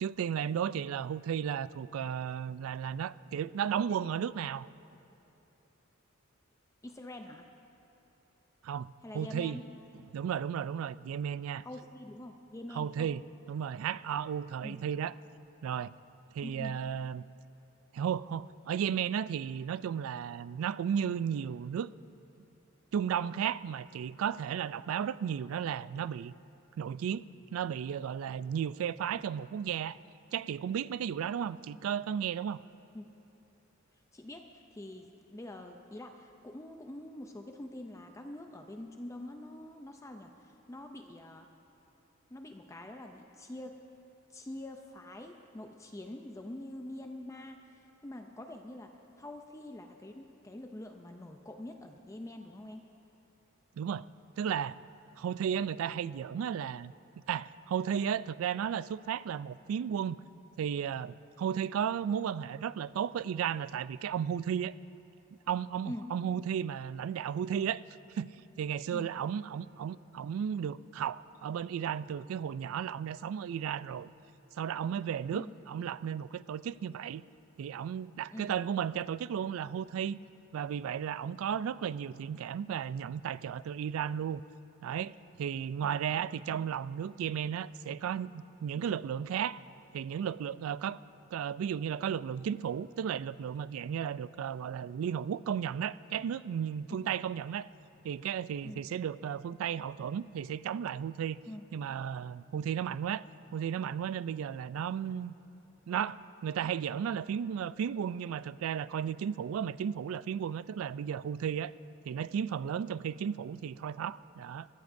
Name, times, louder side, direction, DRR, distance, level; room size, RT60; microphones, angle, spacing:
voice 1, 0.0-4.7 8.6-9.6 10.1-11.6 12.7-13.2 13.5-15.1 15.6-15.9 16.3-17.2 17.9-21.9 22.9-26.3 26.8-30.0 30.3-32.6 53.8-54.1 54.4-54.8 55.2-56.9 57.3-60.2 60.6-64.7 65.5-67.8 68.1-74.1 74.5-77.2 77.6-80.2 80.5-84.4 84.8-88.3 88.6-89.6 89.9-91.0 91.3-97.7 98.0-101.4 101.7-103.2 103.5-105.3 105.9-111.7 112.0-114.7, right 8 dB, 85° right, 18 dB, 0.3 m, -34 dB
voice 2, 6.8-7.5 9.0-9.6 11.6-13.1 14.6-14.8 16.4-16.7 31.7-31.8 32.9-33.1 34.1-41.5 42.3-43.8 44.3-48.9 49.2-52.8 65.9-66.1 68.9-69.1 75.3-75.5 78.3-78.5 86.1-86.6 88.8-88.9 98.6-98.9 101.5-101.7, left 1 dB, 15° left, 4 dB, 0.4 m, -45 dB
22.0 x 14.0 x 2.6 m, 2.9 s
head